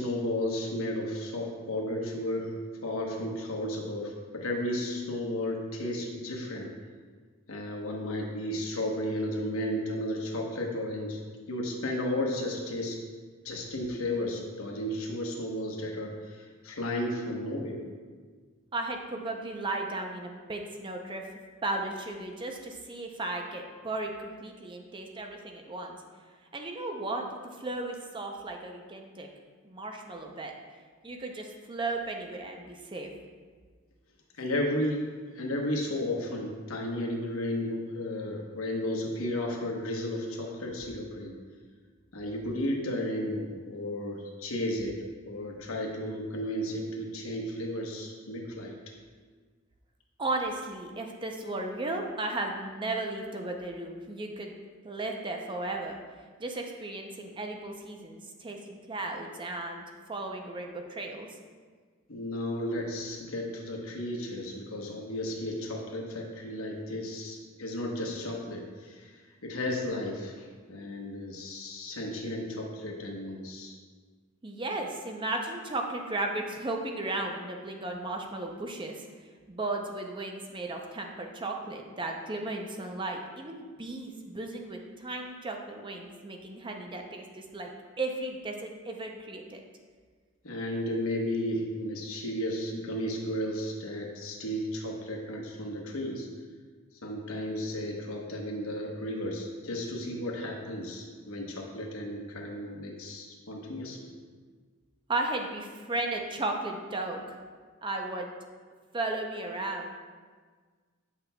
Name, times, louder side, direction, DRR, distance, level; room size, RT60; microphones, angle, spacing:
voice 1, 0.0-2.5 2.8-6.7 7.5-11.2 11.5-13.0 13.4-17.8 34.4-41.4 42.1-45.0 45.3-48.8 62.1-69.1 69.4-73.8 90.4-96.3 97.0-104.1, left 1 dB, 80° left, 0 dB, 1.0 m, -33 dB
voice 2, 18.7-21.3 21.6-26.0 26.5-29.3 29.6-30.5 31.0-33.1 50.2-54.5 54.8-56.0 56.4-59.8 60.1-61.3 74.4-79.0 79.5-87.7 88.0-89.6 105.1-107.4 107.8-108.3 108.9-109.9, right 2 dB, 25° right, 2 dB, 0.6 m, -35 dB
8.2 x 5.9 x 2.3 m, 1.5 s
head